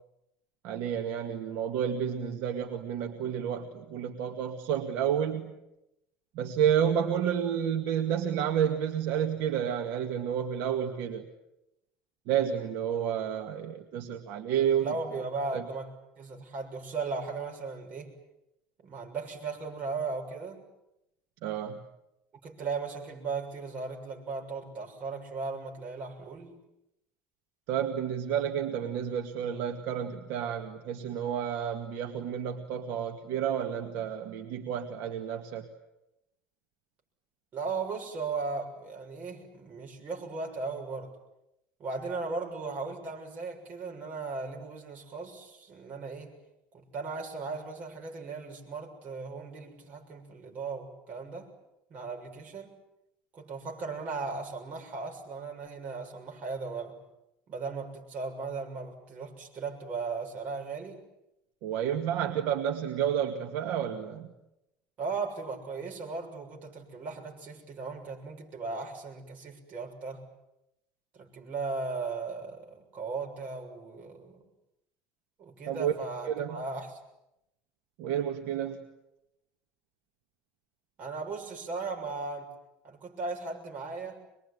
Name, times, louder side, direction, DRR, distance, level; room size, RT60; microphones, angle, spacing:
voice 1, 0.6-5.6 6.3-11.3 12.3-14.9 15.5-15.6 21.4-21.8 27.7-35.7 61.6-64.3 75.7-75.9 76.3-76.6 78.0-78.8, right 9 dB, 60° right, 3 dB, 2.1 m, -30 dB
voice 2, 14.8-15.9 16.2-18.1 18.8-20.6 22.4-26.6 37.5-41.1 41.8-46.3 46.7-51.5 51.9-52.7 53.3-57.0 57.5-61.0 65.0-70.2 71.1-74.4 75.4-76.9 81.0-82.5 82.8-84.2, right 4 dB, 35° right, 0 dB, 6.6 m, -37 dB
25.0 x 22.0 x 9.7 m, 0.88 s
cardioid pair, 160°, 5 cm